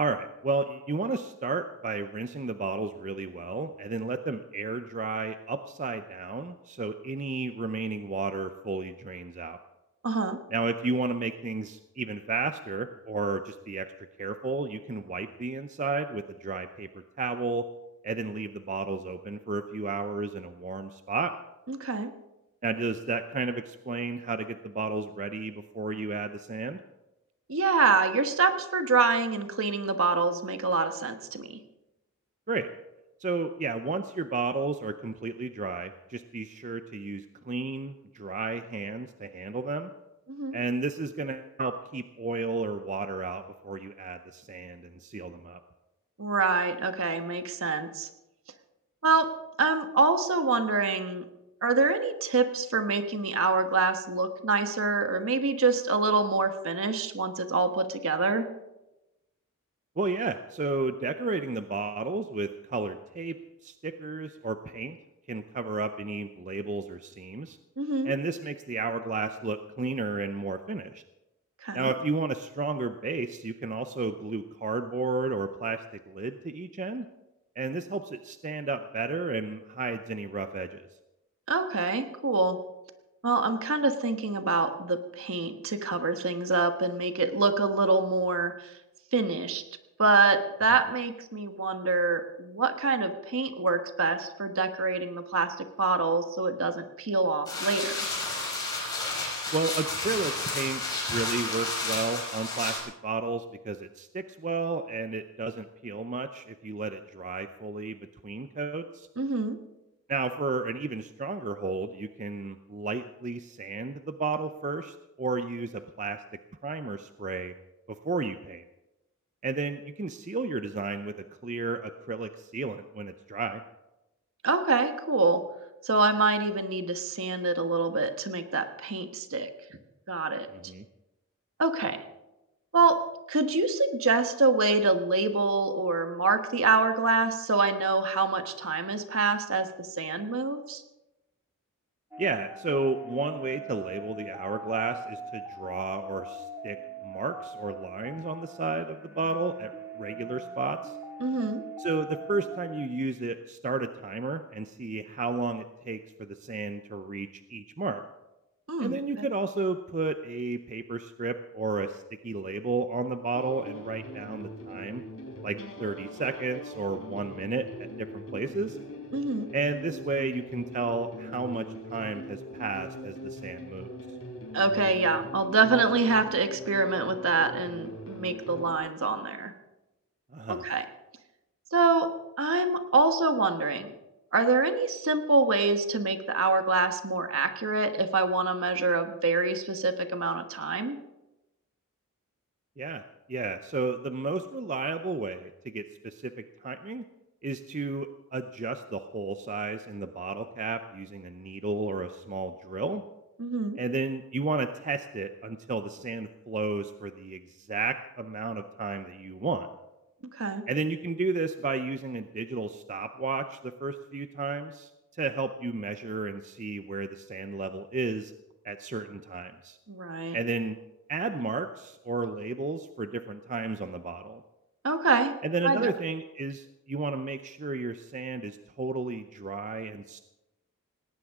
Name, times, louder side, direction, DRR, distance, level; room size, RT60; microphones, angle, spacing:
voice 1, 0.0-9.6 10.5-13.9 14.2-17.7 18.0-21.3 22.6-26.8 32.5-32.7 33.2-39.9 40.5-45.6 60.0-63.4 63.6-65.0 65.3-67.6 68.0-71.0 71.7-77.1 77.6-80.8 99.5-100.8 101.1-108.0 108.2-109.1 110.1-116.2 116.6-117.5 117.9-118.6 119.4-123.6 130.5-130.9 142.2-146.8 147.0-151.0 151.8-158.0 158.8-165.0 165.4-168.8 169.5-173.9 180.3-180.7 192.8-193.0 193.3-196.3 196.6-197.0 197.4-203.0 203.8-209.7 210.7-214.9 215.2-218.3 218.6-219.8 220.3-220.8 221.1-224.4 225.4-230.2, right 3 dB, 35° right, 9 dB, 0.6 m, -32 dB
voice 2, 10.0-10.4 21.7-22.1 27.5-31.5 40.3-40.6 46.2-48.1 49.0-49.3 49.6-51.2 51.6-58.5 67.8-68.1 71.6-71.9 81.5-82.6 83.2-88.7 89.1-89.6 90.0-98.0 109.2-109.6 124.4-125.4 125.8-129.5 130.1-130.5 131.6-132.0 132.7-133.0 133.3-140.8 151.2-151.6 158.7-159.3 169.1-169.5 174.5-179.5 180.5-180.8 181.7-182.1 182.4-183.9 184.3-191.0 203.4-203.8 210.3-210.6 219.9-220.4 224.8-225.3 225.6-225.9, right 4 dB, 70° right, 8 dB, 1.3 m, -26 dB
sound 1, 97.5-102.8, left 2 dB, 20° left, 5.5 m, -31 dB
sound 2, 142.1-152.9, right 3 dB, 10° right, 1.8 m, -42 dB
sound 3, 163.3-178.8, equal, 70° left, 4.4 m, -41 dB
18.5 x 18.0 x 3.7 m, 0.95 s
head